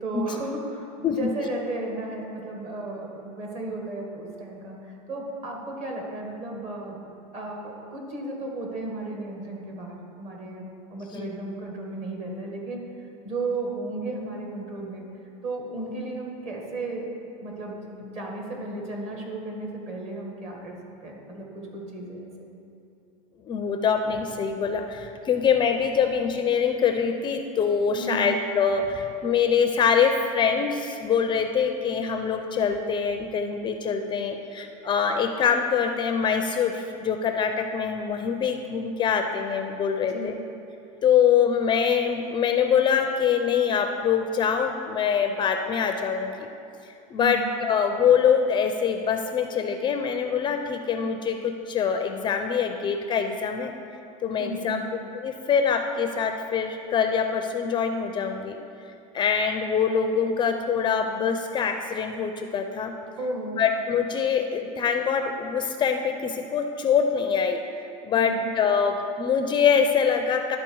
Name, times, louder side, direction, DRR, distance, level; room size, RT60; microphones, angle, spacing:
voice 1, 0.0-7.0 7.3-15.0 15.4-17.1 17.4-22.5 27.9-28.3 40.0-40.3 47.2-47.4 54.4-54.9 63.2-63.6 68.1-68.4, right 2 dB, 40° right, 0 dB, 1.5 m, -34 dB
voice 2, 23.5-40.3 41.0-46.5 47.1-53.7 54.2-54.8 55.1-58.6 59.1-62.9 63.6-67.6 68.0-70.6, left 7 dB, 25° left, 5 dB, 0.4 m, -24 dB
11.5 x 4.2 x 4.6 m, 2.7 s
supercardioid pair, 125°, 17 cm